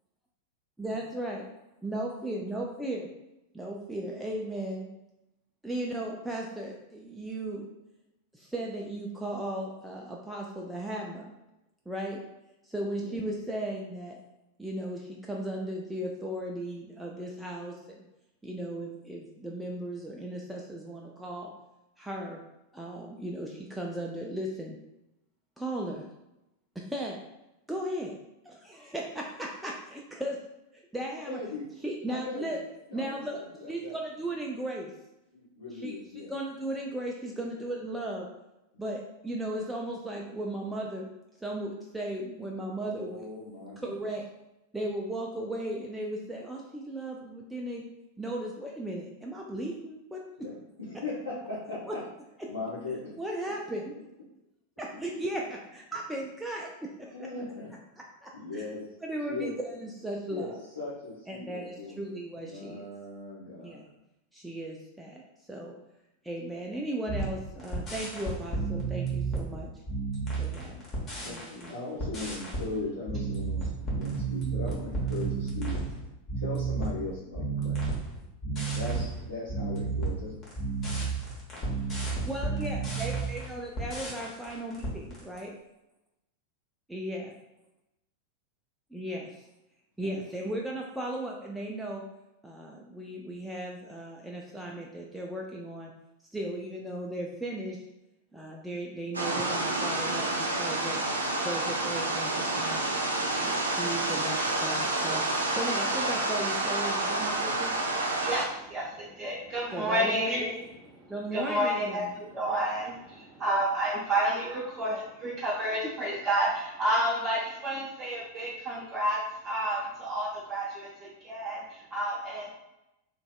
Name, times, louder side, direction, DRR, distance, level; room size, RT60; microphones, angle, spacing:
voice 1, 0.8-1.4 1.8-3.1 3.5-4.9 5.6-7.7 8.3-11.3 11.9-12.2 12.6-14.2 14.6-18.1 18.4-21.5 22.0-22.4 22.7-24.8 25.6-26.0 26.8-27.2 27.7-28.2 28.4-30.4 30.9-31.4 31.8-32.6 32.9-33.4 33.7-34.9 35.7-38.3 38.8-41.1 41.4-43.3 43.8-44.2 44.7-47.8 48.2-50.2 51.9-52.0 53.2-53.9 54.8-57.3 58.5-58.7 59.0-60.6 61.3-62.9 63.6-63.8 64.3-65.7 66.2-69.8 70.4-70.8 71.2-71.8 82.0-85.5 86.9-87.3 88.9-89.4 90.0-92.0 92.4-95.9 96.3-97.8 98.3-101.0 101.4-102.9 103.4-105.2 105.5-107.7 109.7-110.6 111.1-112.1, right 1 dB, 5° right, -2 dB, 0.4 m, -36 dB
voice 2, 31.2-31.7 32.1-32.6 32.9-34.0 35.3-36.3 37.4-37.5 38.7-38.8 42.7-43.9 50.4-50.5 50.8-52.0 52.5-53.0 57.1-57.8 58.3-58.8 59.3-59.5 60.3-62.1 62.4-63.9 71.2-75.9 76.4-77.9 78.7-80.3 90.0-90.2, left 3 dB, 75° left, -10 dB, 0.9 m, -39 dB
sound 1, 67.1-71.7 72.0-85.4, right 4 dB, 30° left, 1.0 m, -32 dB
wind through trees heavy white noisy +distant highway, 99.1-108.4, right 2 dB, 75° right, 0.4 m, -29 dB
voice 3, 108.2-110.5 111.3-119.2 119.4-122.5, right 1 dB, 25° right, -8 dB, 0.9 m, -30 dB
3.0 x 2.6 x 2.3 m, 0.92 s
figure-of-eight pair, 90°, 0 cm